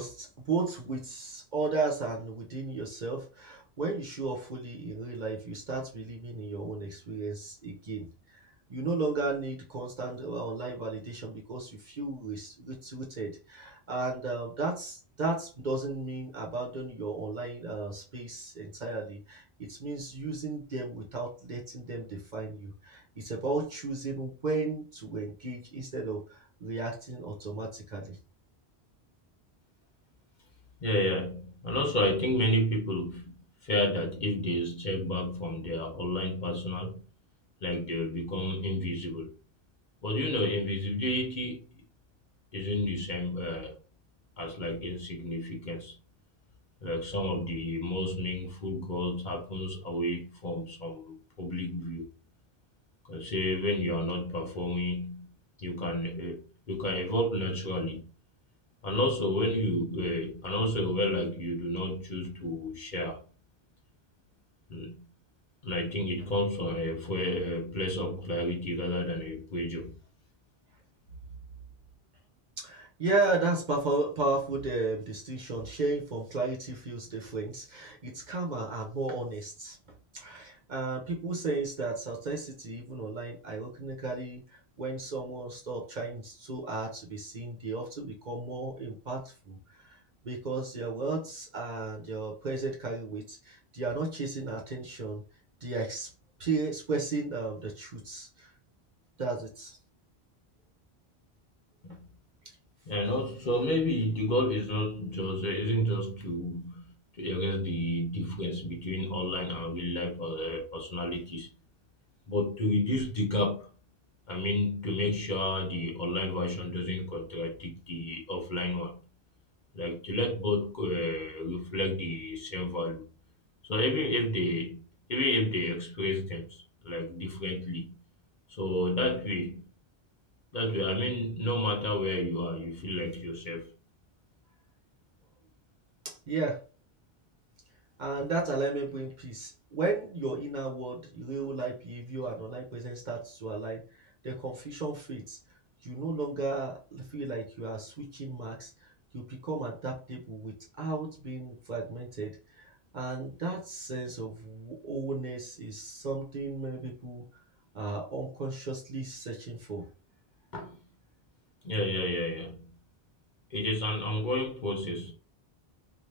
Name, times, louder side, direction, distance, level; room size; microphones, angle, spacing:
voice 1, 0.0-8.1 8.3-8.4 8.7-28.2 72.6-79.8 80.1-89.6 89.9-90.0 90.2-95.2 95.6-96.1 96.4-98.5 99.2-99.8 136.0-136.6 138.0-145.4 145.8-148.7 149.1-157.3 157.7-159.9, right 3 dB, 45° right, 1.0 m, -34 dB
voice 2, 30.8-33.4 33.6-37.0 37.6-39.3 40.0-41.7 42.5-43.8 44.4-46.0 46.8-52.1 53.1-55.3 55.6-58.0 58.8-63.2 64.7-65.1 65.6-69.9 101.8-102.1 102.9-106.8 107.2-111.5 112.3-113.7 114.3-119.0 119.7-123.1 123.7-127.9 128.6-129.7 130.5-133.7 160.5-160.8 161.6-162.7 163.5-165.1, left 1 dB, 50° left, 1.0 m, -31 dB
2.8 x 2.6 x 3.3 m
omnidirectional pair, 1.1 m